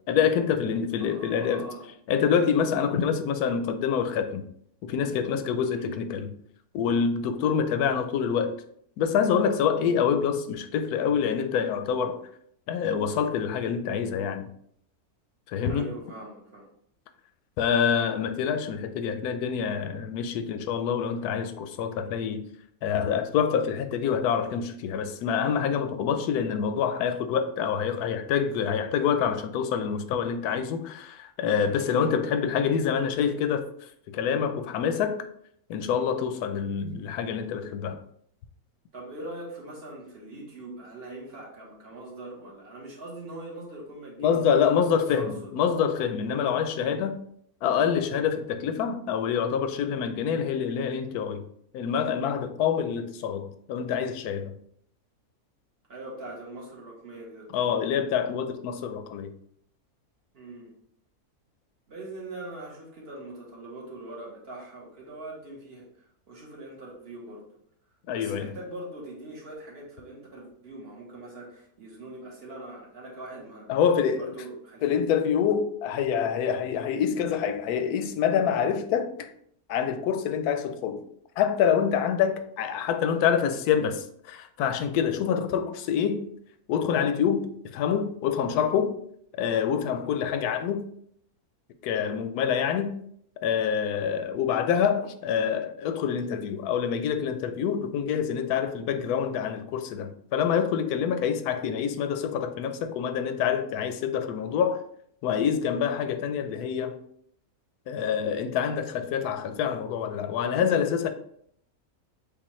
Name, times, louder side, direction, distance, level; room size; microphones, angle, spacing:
voice 1, 0.1-1.7 2.1-4.5 4.8-6.3 6.7-8.6 9.0-12.2 12.7-14.5 15.5-15.9 17.6-22.5 22.8-33.7 34.1-35.2 35.7-38.0 44.2-47.2 47.6-51.4 51.7-54.5 57.5-59.3 68.1-68.5 73.7-74.3 74.8-79.3 79.7-81.0 81.4-86.3 86.7-89.0 89.3-90.9 91.8-93.0 93.4-104.8 105.2-107.0 107.9-111.1, left 7 dB, 85° left, 1.1 m, -26 dB
voice 2, 1.0-1.9 5.7-6.0 15.7-16.7 38.9-44.5 44.9-45.5 55.9-57.9 60.3-60.7 61.9-67.4 68.1-73.7 74.2-75.1, right 2 dB, 45° right, 1.4 m, -42 dB
6.8 x 2.4 x 3.1 m
omnidirectional pair, 1.6 m